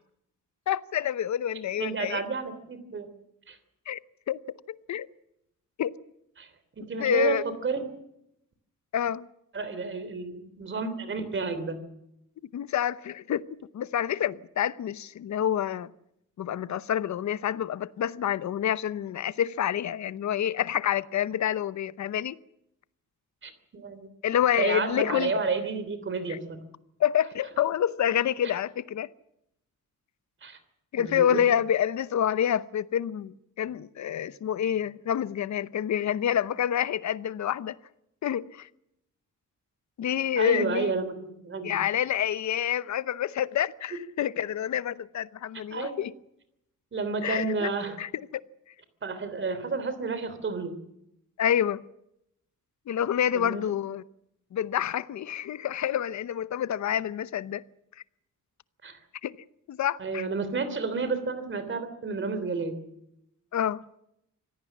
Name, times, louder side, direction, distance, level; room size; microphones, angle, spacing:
voice 1, 0.7-2.2 3.9-4.0 4.3-4.4 4.9-5.1 5.8-5.9 7.0-7.4 8.9-9.2 12.5-13.5 13.7-15.9 16.4-22.4 24.2-25.3 26.3-26.4 27.0-29.1 30.9-37.8 38.2-38.7 40.0-40.9 41.6-46.1 47.2-47.7 48.0-48.4 51.4-51.8 52.9-54.0 54.5-57.6 59.2-59.3 59.7-60.3 63.5-63.8, left 10 dB, 60° left, 0.8 m, -28 dB
voice 2, 1.8-3.1 3.5-3.6 6.4-6.5 6.8-8.0 9.5-11.8 23.4-24.1 24.6-26.6 30.4-30.6 31.0-31.5 40.4-41.8 45.7-46.1 46.9-48.0 49.0-50.7 53.3-53.6 58.8-59.0 60.0-62.8, right 4 dB, 35° right, 3.3 m, -31 dB
25.0 x 17.0 x 7.3 m
wide cardioid pair, 175°, 32 cm